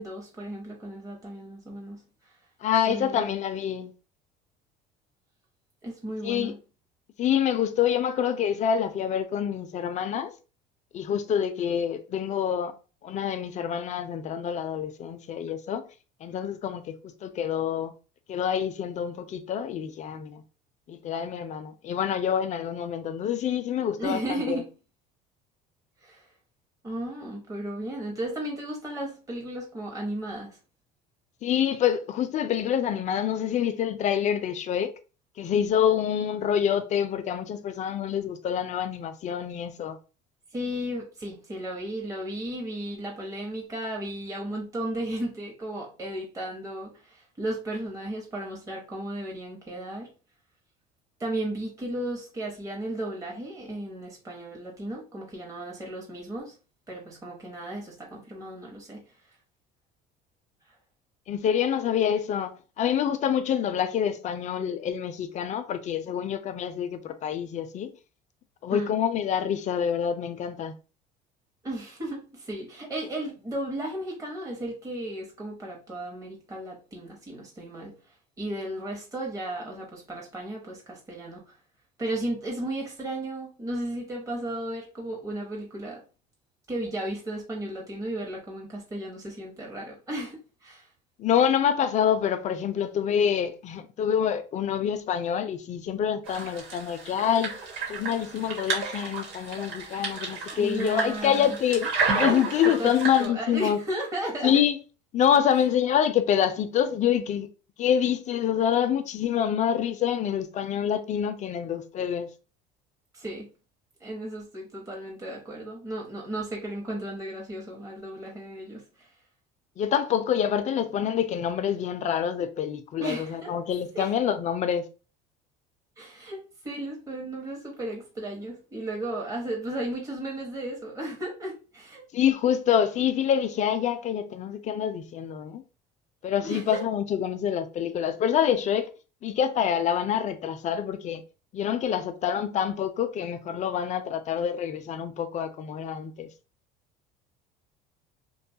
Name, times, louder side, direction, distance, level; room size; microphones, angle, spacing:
voice 1, 0.0-2.4 2.9-3.3 5.8-6.6 24.0-24.7 26.0-26.3 26.8-30.6 40.5-50.1 51.2-56.5 56.9-59.0 68.7-68.9 71.6-78.0 78.4-81.6 82.0-86.0 86.7-90.9 100.4-101.6 102.6-104.5 113.1-113.5 114.0-119.1 123.0-123.6 123.9-124.1 126.0-132.0 136.4-136.8, right 1 dB, 15° right, 0.9 m, -35 dB
voice 2, 2.6-3.9 6.2-6.5 7.2-10.3 10.9-12.7 13.0-15.9 16.2-17.9 18.3-20.4 20.9-24.6 31.4-34.9 35.4-40.0 61.3-67.9 68.6-70.8 91.2-97.6 97.9-101.9 102.2-103.8 104.4-104.8 105.1-107.5 107.8-112.3 119.8-124.9 132.1-135.6 136.2-138.9 139.2-141.2 141.5-146.3, left 9 dB, 40° left, 0.4 m, -26 dB
sound 1, 96.3-103.2, right 4 dB, 75° right, 1.2 m, -31 dB
2.7 x 2.3 x 2.6 m
supercardioid pair, 105°, 19 cm